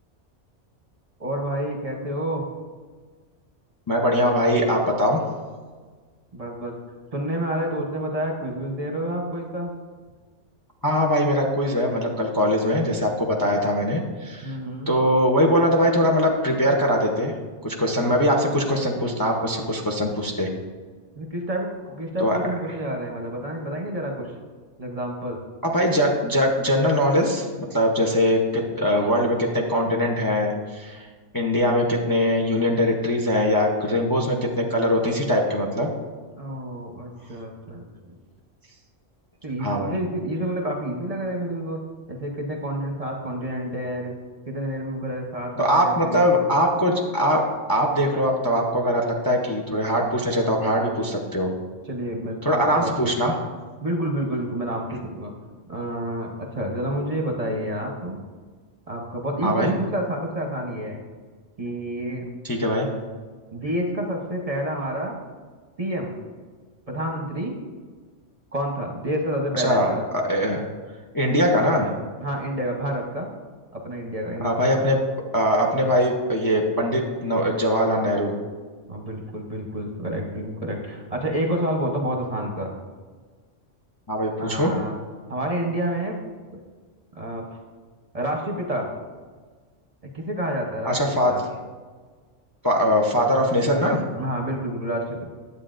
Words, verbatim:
और भाई कैसे हो? मैं बढ़िया हूँ भाई, आप बताओ। बस बस। सुनने में आ रहा है, दोस्त ने बताया क्विज विज दे रहे हो आप कोई सा। हाँ हाँ भाई, मेरा क्विज है मतलब कल कॉलेज में, जैसे आपको बताया था मैंने। तो हम्म। वही बोला था भाई, थोड़ा मतलब प्रिपेयर करा देते कुछ क्वेश्चन। मैं भी आपसे कुछ क्वेश्चन पूछता, आप मुझसे कुछ क्वेश्चन पूछते। हम्म। किस टाइप किस टाइप तो क्वेश्चन पूछने जा रहे हैं, मतलब बताएं बताएंगे जरा कुछ एग्जाम्पल। अब भाई जनरल नॉलेज, मतलब जैसे वर्ल्ड में कितने कॉन्टिनेंट हैं, इंडिया में कितने यूनियन टेरिटरीज हैं, या रेनबोज में कितने कलर होते हैं, इसी टाइप के मतलब। ओह अच्छा अच्छा अच्छा। तो हाँ इजी, मुझे भाई। ये तो मतलब काफी इजी लग रहा है मेरे को। ऐसे कितने कॉन्टिनेंट, सात कॉन्टिनेंट है, कितने रेनबो कलर, सात तो आप कलर के। मतलब आप कुछ आप आप देख लो, अब तब आपको अगर लगता है कि थोड़े हार्ड पूछना चाहिए तो आप हार्ड भी पूछ सकते हो। चलिए मैं थोड़ा पूछता आराम हूँ से आपसे। पूछना। बिल्कुल बिल्कुल बिल्कुल, मैं आपसे पूछूंगा। अ, अच्छा जरा मुझे ये बताइए आप। आपका बहुत हाँ इजी है, भाई। सबसे आसान, सबसे आसान ये है कि ठीक है भाई। देश का सबसे पहला हमारा पीएम, प्रधानमंत्री कौन था? देश का सबसे अच्छा, पहला हमारा। अ, अ, इंडिया का ना। हाँ इंडिया का, भारत का, अपना इंडिया का, अ, भाई हिंदुस्तान अपने का। अ, अपने भाई, ये पंडित नव- जवाहरलाल नेहरू। हाँ बिल्कुल बिल्कुल करेक्ट, बिल्कुल करेक्ट। अच्छा एक और सवाल बहुत बहुत आसान सा। हाँ भाई आ, पूछो। हमारे इंडिया में आ, राष्ट्रपिता किसे कहा जाता है, अच्छा, राष्ट्रपिता? फादर ऑफ नेशन ना। हाँ बिल्कुल बिल्कुल राष्ट्रपिता।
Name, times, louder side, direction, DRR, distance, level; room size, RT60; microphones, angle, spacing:
voice 1, 1.2-2.5 6.3-6.8 7.1-9.7 14.4-15.0 21.2-24.3 24.8-25.4 36.4-38.1 39.4-44.2 44.5-46.3 51.9-53.3 53.8-55.3 55.7-58.2 58.9-61.0 61.6-62.2 63.5-65.2 65.8-66.2 66.9-67.6 68.5-70.1 72.2-73.3 73.7-74.9 78.9-82.7 84.4-85.0 85.3-86.2 87.1-87.4 88.1-88.9 90.1-90.9 91.3-91.4 94.2-95.3, right 1 dB, 35° right, 1 dB, 0.8 m, -29 dB
voice 2, 3.9-5.2 10.8-14.5 14.9-17.3 17.6-20.5 22.2-22.4 25.6-31.1 31.3-35.9 39.6-40.0 45.6-51.5 52.4-53.3 59.4-59.7 62.4-62.9 69.5-69.9 70.1-70.6 71.1-71.9 74.4-75.0 75.3-78.3 84.1-84.7 90.9-91.3 92.6-94.0, equal, 20° left, 0 dB, 0.7 m, -22 dB
11.0 x 8.0 x 2.5 m, 1.5 s
omnidirectional pair, 1.2 m